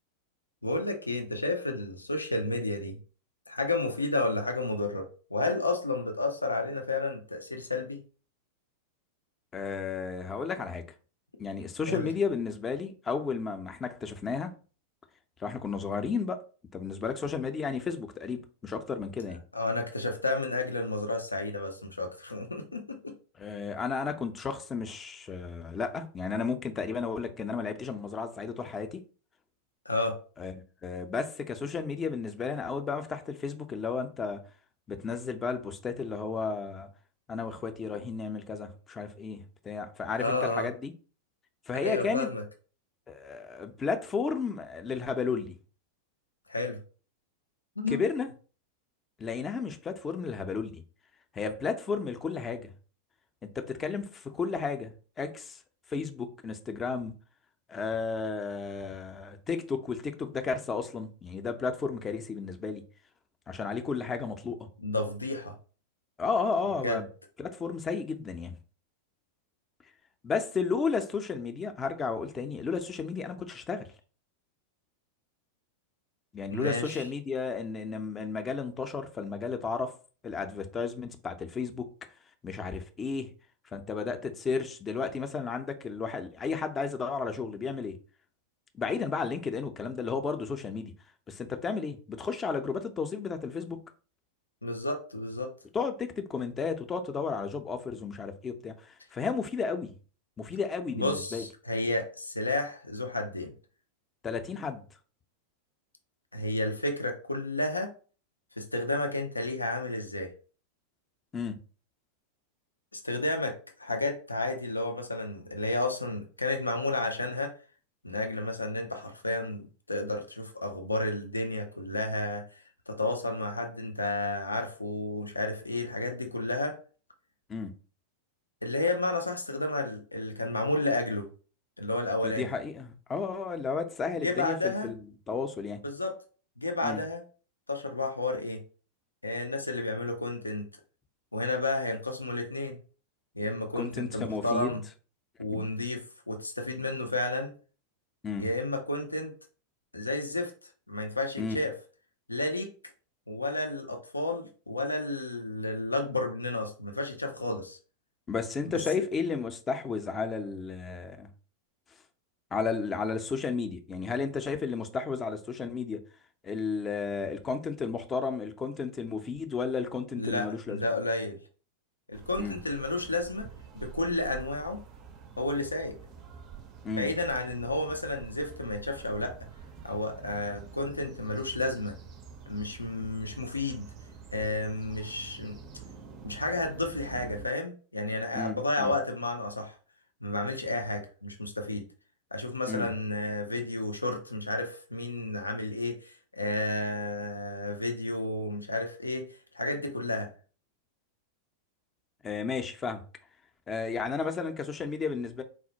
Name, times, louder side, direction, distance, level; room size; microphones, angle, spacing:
voice 1, 0.6-3.0 3.5-8.0 11.9-12.1 19.5-23.1 29.9-30.2 40.2-40.7 41.8-42.4 46.5-46.8 47.8-48.0 64.8-65.5 66.8-67.0 76.5-77.1 94.6-95.5 100.9-103.5 106.3-107.9 108.6-110.3 112.9-117.6 118.0-126.8 128.6-131.3 131.8-132.5 134.2-134.9 135.8-136.2 136.6-137.2 137.7-138.6 139.2-140.7 141.3-142.8 143.4-144.8 145.4-147.5 148.4-149.3 149.9-150.5 150.9-151.7 152.3-152.7 153.3-157.8 159.0-159.1 170.2-171.4 172.1-173.5 173.7-174.8 175.4-176.0 176.9-179.4 179.8-182.0 182.5-183.9 184.3-185.6 186.2-189.8 190.2-191.9 192.3-200.3, left 2 dB, 80° left, 0.4 m, -31 dB
voice 2, 9.5-10.8 11.4-14.5 15.4-16.4 16.7-19.4 23.4-29.0 30.4-30.5 30.8-34.4 34.9-36.9 37.3-40.9 41.7-42.3 43.1-45.6 47.9-48.3 49.2-50.8 51.3-52.7 53.6-55.6 55.9-57.2 57.7-62.8 63.5-64.7 66.2-67.0 67.4-68.6 70.2-73.9 76.3-80.0 80.2-81.9 82.4-83.3 83.7-88.0 88.7-90.9 91.3-93.8 95.7-99.9 100.4-101.4 104.2-104.8 111.3-111.6 127.5-127.7 132.2-135.0 135.3-135.8 136.8-137.0 143.8-144.8 145.5-145.6 148.2-148.5 151.4-151.6 158.3-161.3 162.5-166.0 166.4-170.8 172.4-172.6 176.8-177.1 188.3-188.9 192.7-192.9 202.2-203.0 203.7-205.4, left 5 dB, 20° left, 0.4 m, -33 dB
sound 1, 172.1-187.5, right 6 dB, 35° right, 0.4 m, -47 dB
4.1 x 2.1 x 2.7 m
figure-of-eight pair, 90°, 0 cm